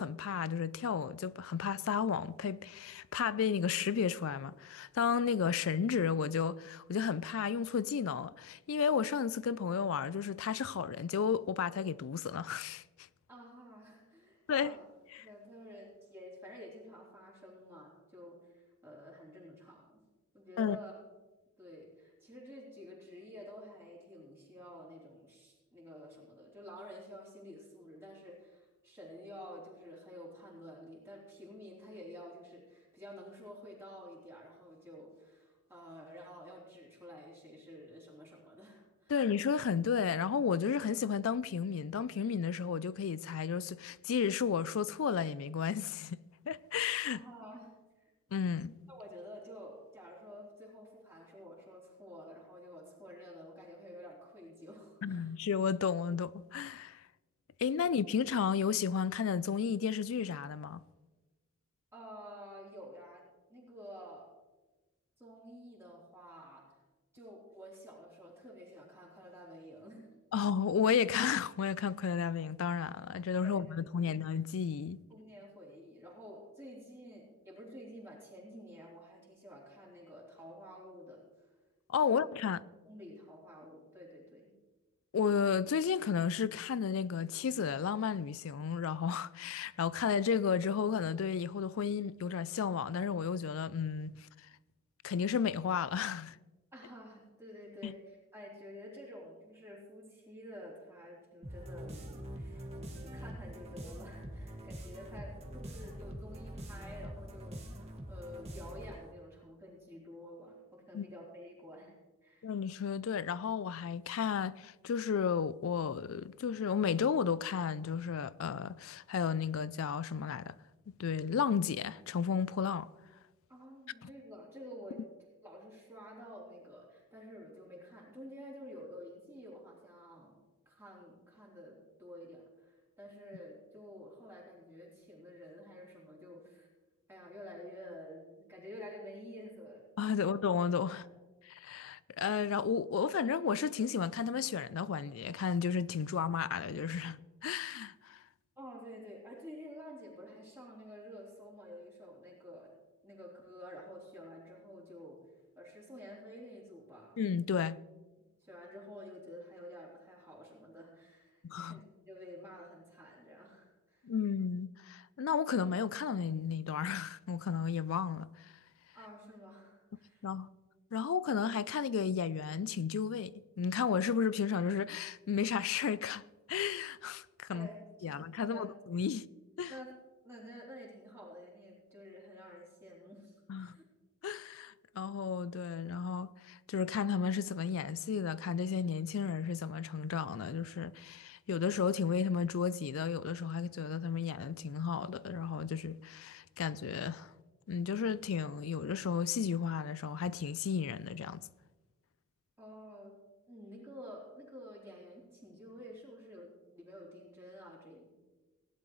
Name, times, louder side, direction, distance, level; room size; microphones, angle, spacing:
voice 1, 0.0-12.8 14.5-14.7 20.6-20.8 39.1-46.2 46.5-47.2 48.3-48.7 55.0-57.0 57.6-60.8 70.3-75.0 81.9-82.6 85.1-94.3 95.0-96.4 97.8-97.9 110.9-111.0 112.4-120.6 121.0-122.9 124.0-124.1 140.0-141.0 141.5-148.2 157.2-157.8 161.4-161.8 164.0-168.3 170.2-170.5 170.9-176.2 176.5-177.7 178.0-179.2 179.6-179.7 183.5-183.8 184.2-197.3 197.7-201.4, left 7 dB, 65° left, 0.4 m, -33 dB
voice 2, 13.3-14.8 15.2-20.0 20.3-20.9 21.6-39.1 47.1-47.8 48.9-55.3 61.9-64.3 65.2-66.8 67.1-70.1 73.4-74.1 75.1-81.2 82.1-82.3 82.9-84.5 96.7-112.0 112.2-112.5 123.5-125.1 125.4-130.4 130.7-136.7 137.1-139.8 141.0-141.1 148.6-152.7 153.0-155.2 155.6-157.3 158.4-164.1 168.9-170.2 177.5-178.2 178.4-178.7 179.7-179.9 180.2-183.8 202.6-203.2 203.5-208.1, equal, 10° right, 3.5 m, -50 dB
Techno loop, 101.4-109.1, equal, 30° right, 1.9 m, -44 dB
18.0 x 11.5 x 3.1 m
head